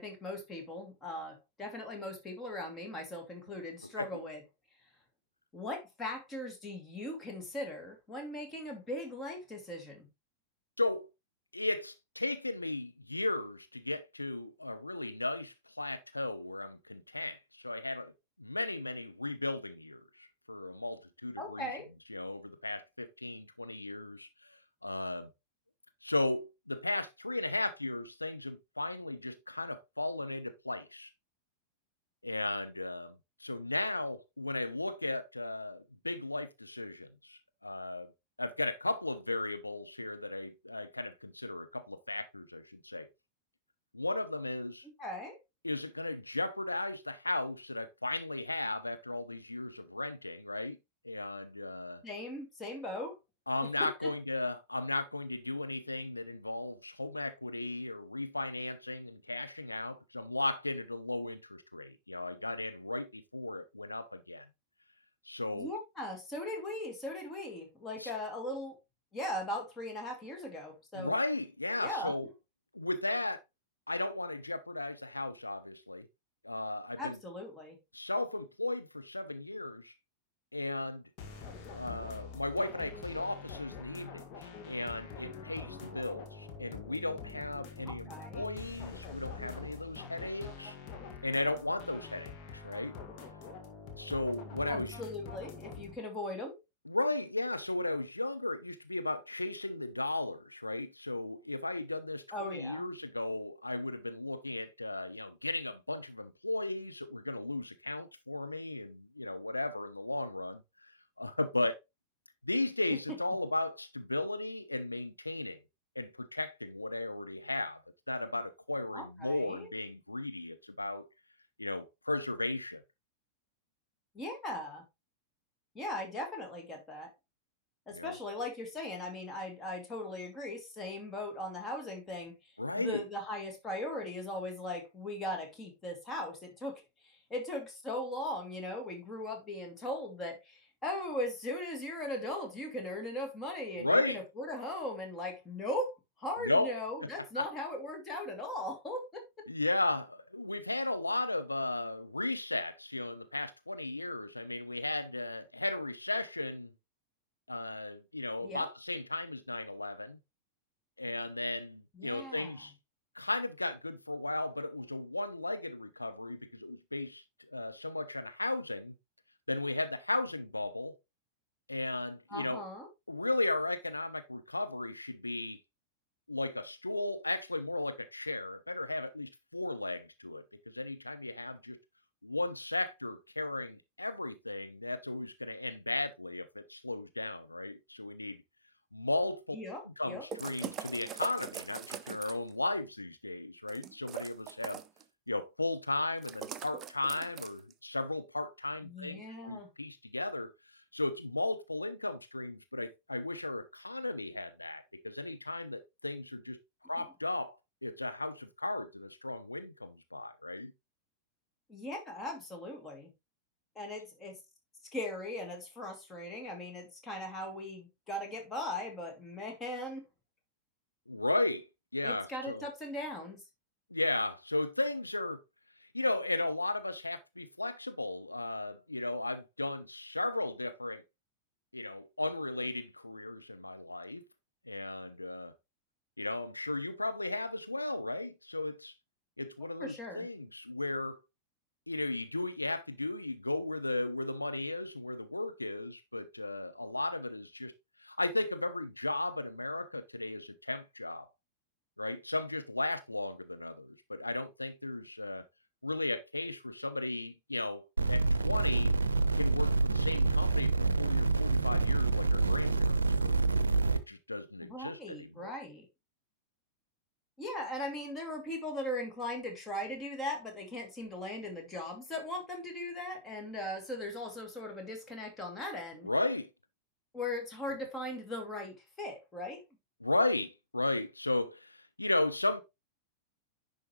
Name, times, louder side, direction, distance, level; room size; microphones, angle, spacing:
voice 1, 0.0-4.4 5.5-10.1 21.4-21.9 45.0-45.4 52.0-53.2 53.6-54.1 65.5-68.8 69.1-71.1 71.8-72.1 77.0-77.8 88.0-88.5 94.7-96.6 102.3-102.8 118.9-119.7 124.1-124.8 125.7-127.1 127.9-145.9 146.2-149.2 158.4-158.7 161.9-162.6 172.3-172.9 189.5-190.2 198.8-199.7 211.7-213.1 213.8-214.3 214.9-220.0 222.0-223.4 239.8-240.3 264.7-265.9 267.4-276.1 277.1-279.6, left 1 dB, 20° left, 2.6 m, -39 dB
voice 2, 10.8-11.1 11.5-18.1 18.4-21.7 22.1-25.3 26.0-31.1 32.2-38.1 38.4-43.1 43.9-44.8 45.6-50.8 51.0-52.0 53.5-64.5 65.2-65.7 68.0-68.1 70.9-72.3 72.7-73.4 73.9-76.1 76.4-77.2 77.9-79.9 80.5-81.0 81.7-90.8 91.2-93.0 94.0-95.0 96.9-110.9 111.2-111.8 112.4-115.6 116.0-117.8 118.1-121.1 121.6-122.8 127.9-128.2 132.6-133.0 143.8-144.2 146.4-146.7 147.4-147.5 149.5-156.7 157.5-160.2 161.0-162.7 163.1-167.2 167.5-168.9 169.5-170.9 171.7-172.6 173.1-175.6 176.3-181.8 182.2-188.4 188.9-189.6 189.9-194.8 195.3-210.7 221.1-221.7 221.9-222.6 223.9-225.4 225.8-231.0 231.7-234.2 234.7-235.5 236.2-238.9 239.4-241.2 241.9-247.7 248.0-251.3 252.0-255.4 255.8-258.9 259.4-263.4 263.9-265.5 276.0-276.5 280.0-282.6, left 2 dB, 85° left, 0.5 m, -35 dB
sound 1, 81.2-95.9, left 5 dB, 40° left, 1.9 m, -46 dB
sound 2, 190.3-192.5 193.7-195.0 196.2-197.7, right 8 dB, 25° right, 0.7 m, -42 dB
sound 3, 258.0-264.0, right 3 dB, 75° right, 0.6 m, -27 dB
10.0 x 5.0 x 3.1 m
figure-of-eight pair, 90°, 0 cm